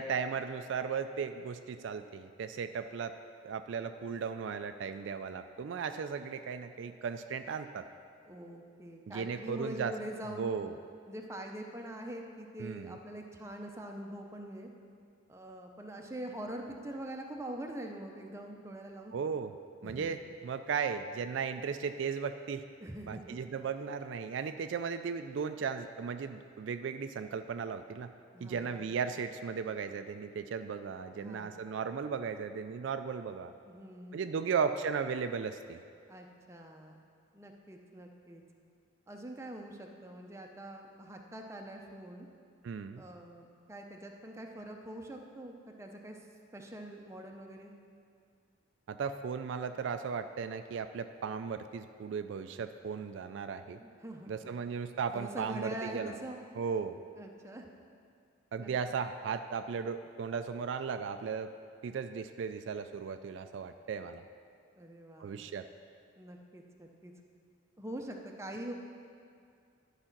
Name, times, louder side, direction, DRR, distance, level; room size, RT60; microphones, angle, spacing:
voice 1, 0.0-3.1 3.4-7.9 9.1-9.9 10.3-10.8 12.6-13.0 19.1-19.5 19.8-22.6 23.1-28.1 28.4-33.5 34.1-35.8 42.6-43.0 48.9-53.8 54.3-56.2 56.6-57.0 58.5-61.5 61.8-64.2 65.2-65.7, right 6 dB, 70° right, 9 dB, 0.3 m, -36 dB
voice 2, 8.3-10.6 11.1-14.7 15.3-19.1 19.8-20.1 22.8-23.4 28.3-28.8 31.2-31.6 33.7-34.5 36.1-37.0 37.3-38.4 39.1-42.3 42.9-46.2 46.5-47.7 53.7-54.6 55.1-56.4 57.2-57.7 58.6-58.7 64.8-65.6 66.2-67.1 67.8-68.7, right 1 dB, 15° right, 2 dB, 0.6 m, -44 dB
11.5 x 4.9 x 5.8 m, 2.3 s
head